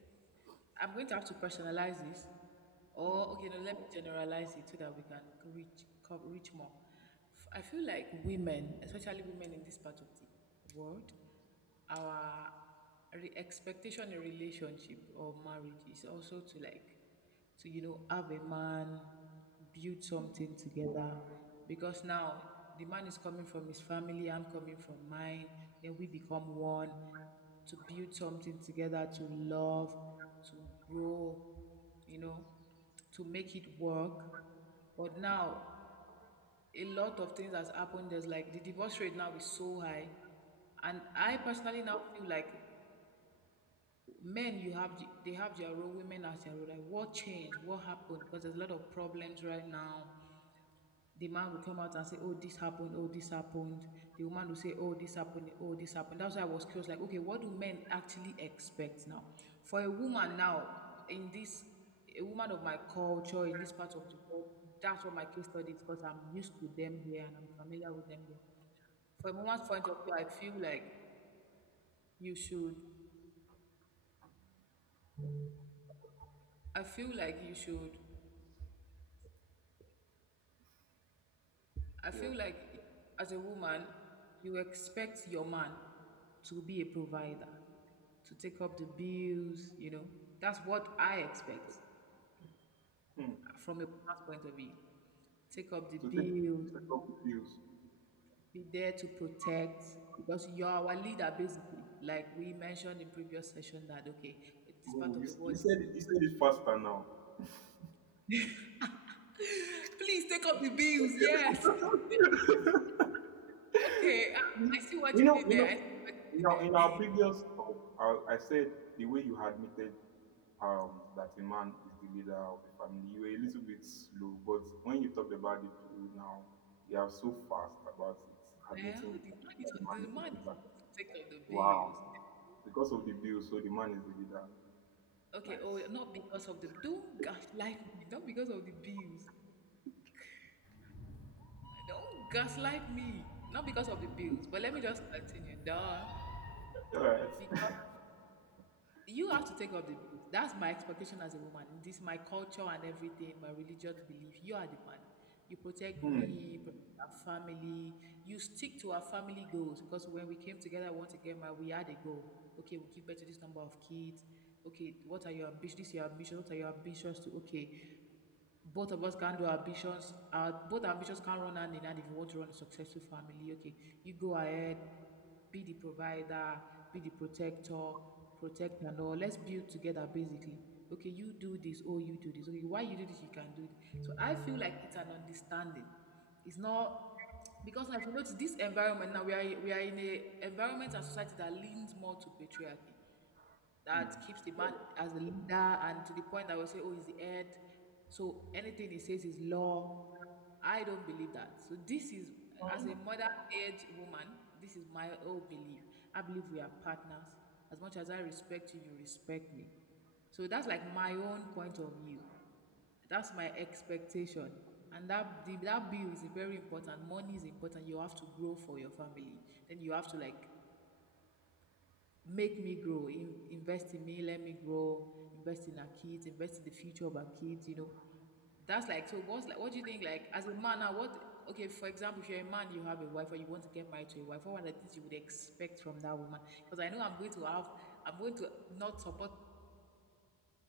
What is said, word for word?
I'm going to have to personalize this. Or okay, no, let me generalize it so that we can reach co- reach more. F- I feel like women, especially women in this part of the world, our re- expectation in relationship or marriage is also to like to you know have a man, build something together, because now the man is coming from his family, I'm coming from mine, then we become one to build something together, to love, to grow, you know, to make it work. But now a lot of things has happened. There's like the divorce rate now is so high. And I personally now feel like men, you have the, they have their role, women as their role. Like what changed? What happened? Because there's a lot of problems right now. The man will come out and say, "Oh, this happened. Oh, this happened." The woman will say, "Oh, this happened. Oh, this happened." That's why I was curious. Like, okay, what do men actually expect now? For a woman now in this, a woman of my culture in this part of the world, that's what my case study is because I'm used to them here and I'm familiar with them here. For a woman's point of view, I feel like you should. I feel like you should. I feel like as a woman, you expect your man to be a provider, to take up the bills, you know. That's what I expect from a woman's point of view. Take up the To take, bills, take up the bills. be there to protect, because you're our leader basically. Like we mentioned in previous session that okay, this part Oh, you, of the you world. said it, you said it faster now. Please take up the bills, yes. Okay, I, I see what You you know, did you there. I see know, what you you did know, in our there. previous talk, I, I said the way you had admitted um, that a man is the leader of the family, you were a little bit slow, but when you talked about the bill now, you are so fast about it, Well, admitting the man is, that the man the is the man is leader. supposed to take up the bills. Wow. Because of the bill, so the man is the leader. Okay, oh, Nice. not because of the don't gaslight me, not because of the bills. Don't gaslight me, not because of the bills. But let me just continue. Duh. All right. Because you have to take up the bills. That's my expectation as a woman. This my culture and everything, my religious belief. You are the man. You protect me, protect our family. You stick to our family goals because when we came together, I want to get married. We had a goal. Okay, we'll give birth to this number of kids. Okay, what are your ambitions? This is your ambition. What are your ambitions to? Okay, both of us can do ambitions. Our both ambitions can run hand in hand if you want to run a successful family. Okay, you go ahead, be the provider, be the protector, protect and all. Let's build together basically. Okay, you do this, oh you do this. Okay, why you do this, you can do it. So I feel like it's an understanding. It's not because now if you notice this environment now we are we are in a environment and society that leans more to patriarchy, that keeps the man as the leader and to the point that will say, oh, he's the head. So anything he says is law. I don't believe that. So this is, as a mother age woman, this is my own belief. I believe we are partners. As much as I respect you, you respect me. So that's like my own point of view. That's my expectation. And that the, that bill is very important. Money is important. You have to grow for your family. Then you have to like make me grow, in, invest in me, let me grow, invest in our kids, invest in the future of our kids, you know. That's like, so what's like, what do you think, like, as a man now, what, okay, for example, if you're a man, you have a wife or you want to get married to a wife, what are the things you would expect from that woman? Because I know I'm going to have, I'm going to not support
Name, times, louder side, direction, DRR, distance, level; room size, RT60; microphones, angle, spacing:
voice 1, 0.8-2.2 2.9-5.7 6.1-6.7 7.0-7.1 7.5-10.1 10.7-11.0 11.9-12.5 13.1-16.8 17.6-19.1 19.6-21.4 21.7-22.4 22.7-25.5 25.8-27.0 27.7-29.9 30.5-31.4 32.1-32.4 33.1-34.3 35.0-35.6 36.1-36.3 36.7-40.1 40.8-42.6 44.1-50.1 51.2-53.9 54.2-60.7 61.1-61.6 62.1-68.4 69.2-70.8 72.2-72.8 75.2-75.5 76.0-76.1 76.7-78.0 81.8-82.8 83.2-83.9 84.4-85.8 86.4-87.5 88.2-90.1 90.4-91.6 93.5-94.7 95.5-96.7 98.5-99.7 100.2-105.6 108.3-111.6 113.8-115.2 115.5-115.8 116.5-117.0 123.5-123.6 128.7-130.6 131.0-131.8 132.5-132.6 135.3-139.2 140.1-140.5 141.8-146.1 147.6-147.7 149.1-155.0 155.6-156.6 157.0-162.2 162.6-164.2 164.6-168.0 168.6-174.8 175.5-176.6 176.9-178.0 178.4-180.6 180.9-185.9 186.4-187.0 187.6-192.8 193.4-193.6 193.9-197.5 198.1-199.9 200.6-207.3 207.7-209.7 210.3-212.5 213.1-214.6 214.9-220.4 222.2-225.0 225.3-228.1 228.6-239.3, right 4 dB, 25° right, 9 dB, 0.7 m, -42 dB
voice 2, 96.9-97.5 99.4-99.5 104.9-107.1 107.4-107.9 111.0-113.2 113.7-114.1 114.6-114.8 115.1-115.7 116.3-120.0 120.6-126.5 126.9-128.2 128.6-129.2 129.6-130.6 131.5-131.9 132.6-134.5 135.5-135.7 136.8-136.9 137.2-137.3 144.3-144.4 146.7-147.8 149.3-149.4 156.0-156.4 194.6-194.7 202.6-203.0, right 13 dB, 70° right, 16 dB, 0.5 m, -35 dB
Meow, 140.6-147.3, equal, 70° left, 1.9 m, -50 dB
15.0 x 8.6 x 9.6 m, 2.8 s
cardioid pair, 70°, 43 cm